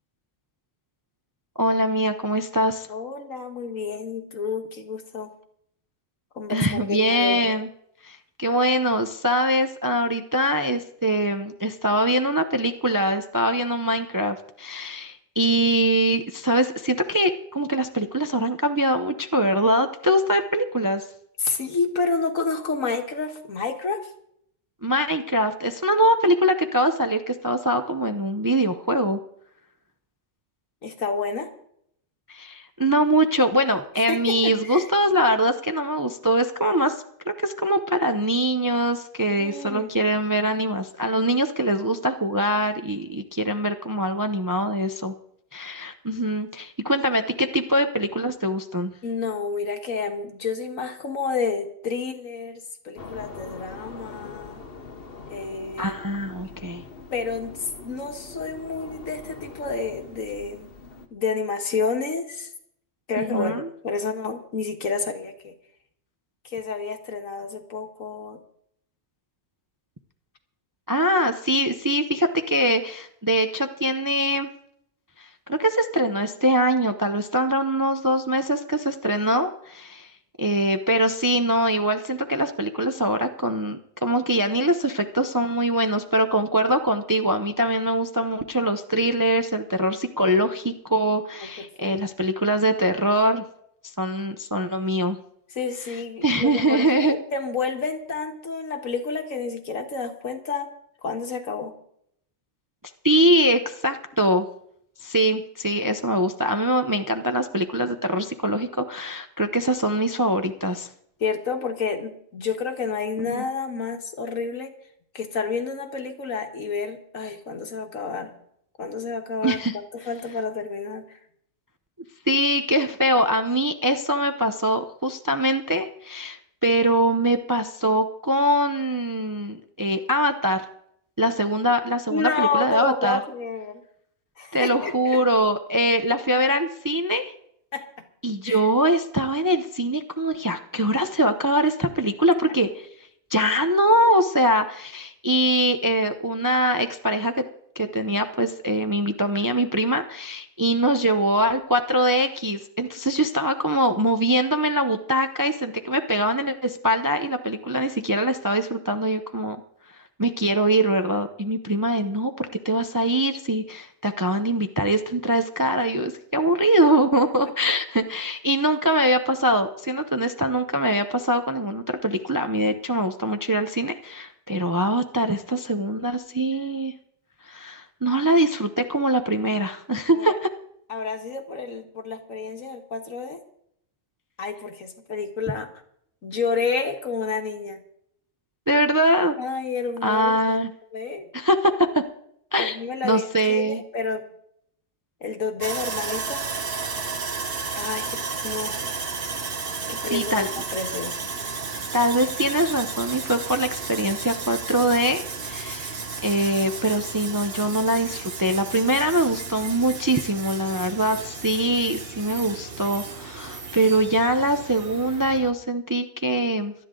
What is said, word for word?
Hola, Mía, ¿cómo estás? Hola, muy bien. ¿Y tú? Qué gusto conversar de nuevo. Bien, qué bueno. Sabes, ahorita este, estaba viendo una película, estaba viendo Minecraft y, sabes, siento que como que las películas ahora han cambiado mucho, ¿verdad? ¿A ti te gusta ver películas? Sí, pero no conozco Minecraft. ¿Minecraft? Minecraft es una nueva película que acaba de salir que está basado como en un videojuego. ¿Está buena? No mucho. Bueno, en mis gustos, la verdad es que no me gustó. Es como más, creo que es como para niños que solo Mm, quieren ver animas, a los niños que les gusta jugar y, y quieren ver como algo animado de eso. Ujú. Y cuéntame, ¿a ti qué tipo de películas te gustan? no, mira que mm, yo soy más como de thrillers, películas de drama, eh, Ah, ok. pero s- no soy muy de este tipo de, de, de animaciones. Creo que bueno, Ujú. por eso no, ni siquiera sabía que, que se había estrenado hace poco. Ah, sí, sí, fíjate que de hecho tiene, creo que se estrenó este año, tal vez tendrá unos dos meses que se estrenó. Eh, pero sí, no, igual siento que las películas ahora con, como que ya ni los efectos son muy buenos, pero concuerdo contigo, a mí también me gustan mucho los thrillers, el terror psicológico, Ah, eh, las perfecto. películas de terror, son, son lo mío. Sí, sí, lo mejor es que te envuelven tanto en la película que ni siquiera te das cuenta cuándo se acabó. Sí, exacto. Sí, sí, eso me gusta. A mí me, me encantan las películas de terror psicológico, creo que esas son mis favoritas. ¿Cierto? Porque yo creo que no hay nada más horrible que estar viendo una película y ver, ay, ¿cuándo se va a acabar? ¿Cuándo se va a acabar? ¿Cuánto falta para terminar? Sí, qué feo. A mí eso me pasó justamente, pero me pasó con eh, Avatar, la segunda, la segunda No, película de no lo puedo Avatar. creer. Te lo juro, eh, la fui a ver al cine y yo estaba en el cine como de, ¿a qué hora se va a acabar esta película? Porque ya no, o sea, y eh, una expareja que, que tenía, pues eh, me invitó a mí, y a mi prima, y nos llevó al cuatro D X. Entonces yo estaba como moviéndome en la butaca y sentí que me pegaban en la espalda y la película ni siquiera la estaba disfrutando. Yo como, me quiero ir, ¿verdad? Y mi prima de, no, ¿por qué te vas a ir si te acaban de invitar y esta entrada es cara? Y yo, es que qué aburrido. Y nunca me había pasado, siéndote honesta, nunca me había pasado con ninguna otra película. A mí, de hecho, me gusta mucho ir al cine, pero Avatar, esta segunda, sí, no la disfruté como la primera. No, ¿habrá sido por el, por la experiencia del cuatro D? Ay, porque esa película lloré como una niña. De verdad. Ay, hermosa, Ah, ¿ve? También me la no vi en cine, sé. pero el dos D normalito. Ay, no, qué Sí, película tal, más preciosa. tal vez tienes razón y fue por la experiencia cuatro D. Eh, pero sí, no, yo no la disfruté. La primera me gustó muchísimo, la verdad, sí, sí me gustó. Pero ya la segunda yo sentí que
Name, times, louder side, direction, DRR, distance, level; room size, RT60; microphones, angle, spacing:
voice 1, 1.6-2.9 6.5-7.7 8.0-21.0 24.8-29.2 32.3-37.0 37.3-45.1 45.5-48.9 55.8-56.8 63.2-63.7 70.9-74.5 75.2-80.1 80.4-93.4 94.0-95.2 96.2-97.1 103.0-104.5 105.0-110.9 113.2-113.5 119.4-119.7 122.3-130.6 131.2-133.2 134.5-137.3 138.2-142.7 143.3-147.4 147.8-159.6 160.2-176.9 177.4-180.3 188.7-189.4 190.0-190.7 191.3-192.0 192.5-192.8 193.0-193.8 200.1-200.5 201.9-216.7, right 1 dB, 25° right, 7 dB, 0.5 m, -23 dB
voice 2, 2.9-5.3 6.4-7.4 21.4-24.1 30.8-31.5 34.1-34.9 39.4-39.9 49.0-54.6 55.3-56.0 57.1-60.7 61.1-62.5 63.1-65.5 66.5-68.4 91.4-92.0 95.5-100.7 101.0-101.7 111.2-114.7 115.1-118.4 118.8-121.2 132.1-133.8 134.4-135.2 137.7-137.8 138.4-138.7 178.3-178.4 180.1-180.4 180.9-183.4 184.4-185.7 186.2-187.8 189.4-190.6 190.9-191.3 192.6-194.3 195.2-196.4 197.8-199.0 199.9-201.3, left 5 dB, 75° left, 5 dB, 1.9 m, -29 dB
sound 1, 53.0-61.1, left 4 dB, 45° left, 1.4 m, -42 dB
Sawing, 195.6-215.5, right 4 dB, 45° right, 1.3 m, -33 dB
18.5 x 12.5 x 3.8 m, 0.70 s
omnidirectional pair, 1.4 m